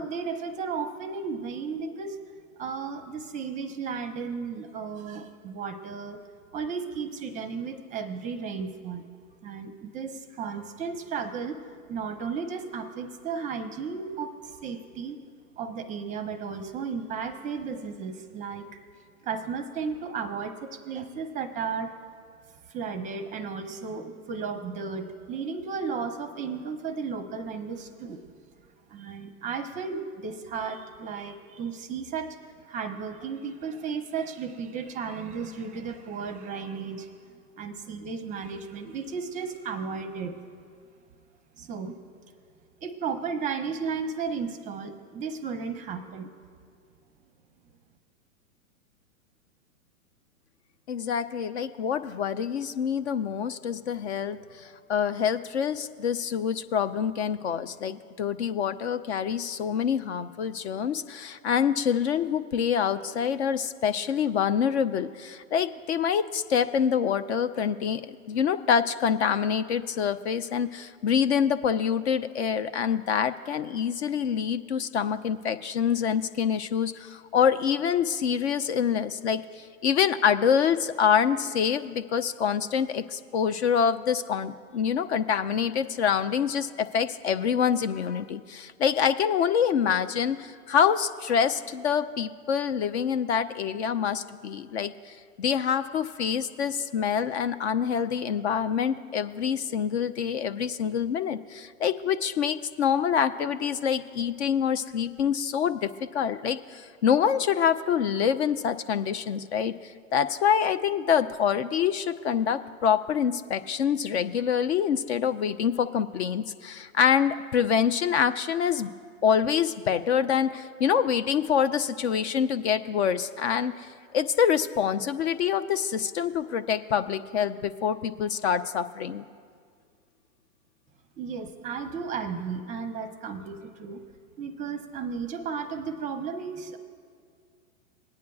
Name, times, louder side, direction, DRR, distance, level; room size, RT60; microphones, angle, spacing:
voice 1, 0.0-2.2 2.6-6.2 6.5-9.1 9.4-11.6 11.9-15.2 15.6-18.8 19.2-21.9 22.7-28.2 28.9-32.4 32.7-37.2 37.6-40.4 41.6-42.0 42.8-46.3 131.2-134.0 134.4-136.8, right 5 dB, 20° right, 7 dB, 0.6 m, -34 dB
voice 2, 50.9-118.9 119.2-129.3, left 7 dB, 50° left, 11 dB, 0.5 m, -26 dB
20.5 x 9.2 x 2.3 m, 2.1 s
hypercardioid pair, 120°, 42 cm